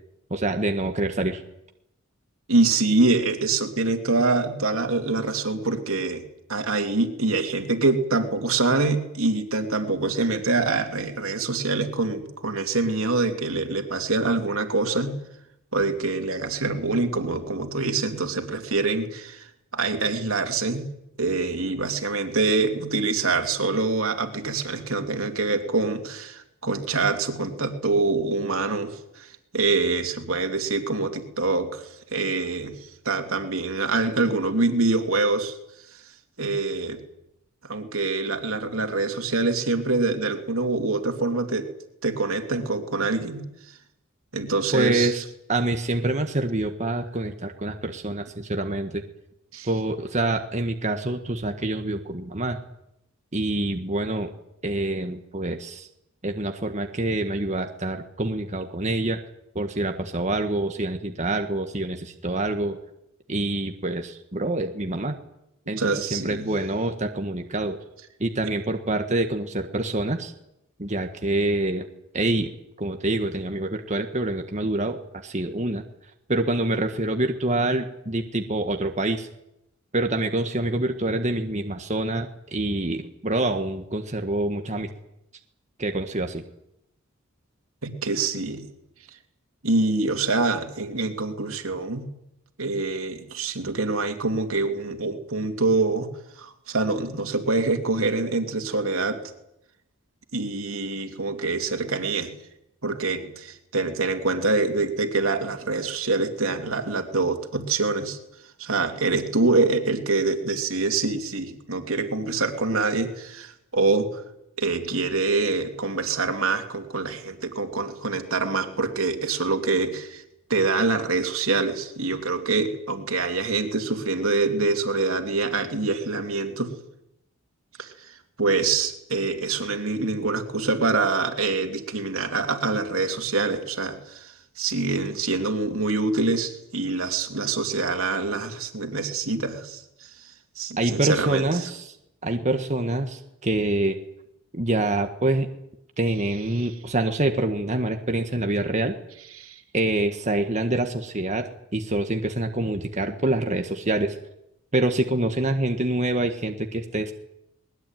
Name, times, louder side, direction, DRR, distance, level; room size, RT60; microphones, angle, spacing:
voice 1, 0.3-1.4 44.7-45.2 45.5-49.0 49.6-52.6 53.3-54.3 54.6-55.9 56.2-59.2 59.5-62.8 63.3-65.2 65.7-67.8 68.2-70.3 70.8-71.9 72.1-72.5 72.8-75.8 76.3-79.3 79.9-84.9 85.8-86.4 140.8-141.9 142.2-144.0 144.5-145.5 146.0-148.9 149.7-154.2 154.7-157.1, right 2 dB, 35° right, 5 dB, 1.6 m, -26 dB
voice 2, 2.5-6.2 6.5-15.2 15.7-20.9 21.2-29.3 29.5-35.6 36.4-37.0 37.7-41.7 42.0-43.4 44.3-45.2 49.5-49.7 65.8-66.5 87.8-88.7 89.6-92.1 92.6-96.1 96.4-99.3 100.3-102.3 102.8-108.2 108.6-114.2 114.6-120.2 120.5-126.7 127.8-139.8 140.5-141.7 146.5-146.7 149.3-149.6, right 3 dB, 80° right, 5 dB, 3.1 m, -25 dB
22.0 x 20.5 x 9.2 m, 0.82 s
head